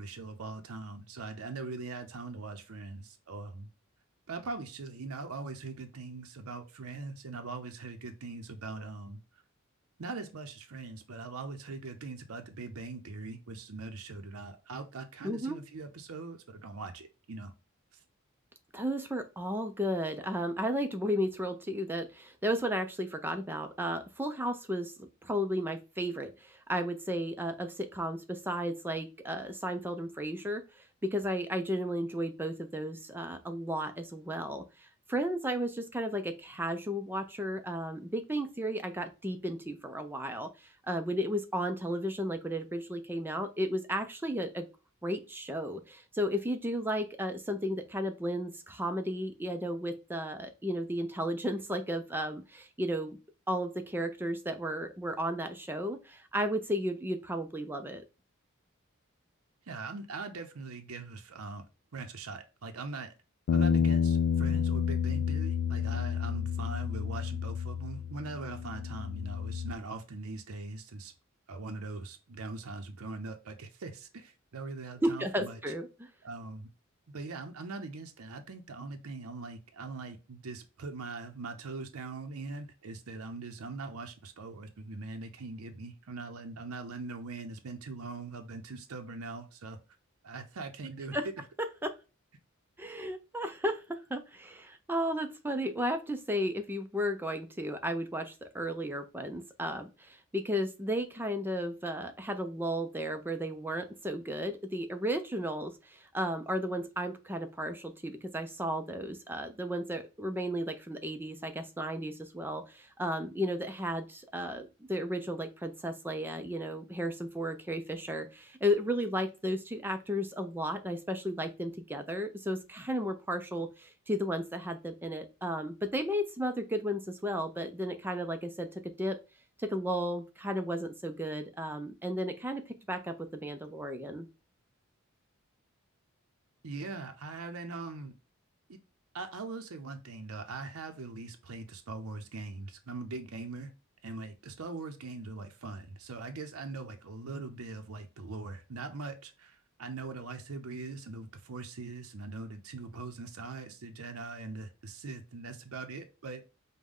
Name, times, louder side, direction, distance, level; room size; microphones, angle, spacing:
voice 1, 0.0-3.7 4.3-9.2 10.0-17.5 17.9-18.0 59.7-61.7 61.9-63.1 63.5-71.1 71.5-75.6 76.2-76.7 77.1-89.8 90.2-91.3 136.6-138.1 138.7-138.8 139.1-143.7 144.0-156.4, right 3 dB, 90° right, 0.6 m, -41 dB
voice 2, 15.2-15.6 18.7-44.7 45.0-53.2 53.5-58.0 75.0-76.1 91.1-91.3 91.8-91.9 92.8-128.7 129.0-129.2 129.6-134.3, equal, 10° right, 0.4 m, -34 dB
sound 1, 63.5-69.7, left 7 dB, 80° left, 0.3 m, -30 dB
5.2 x 2.2 x 3.6 m
head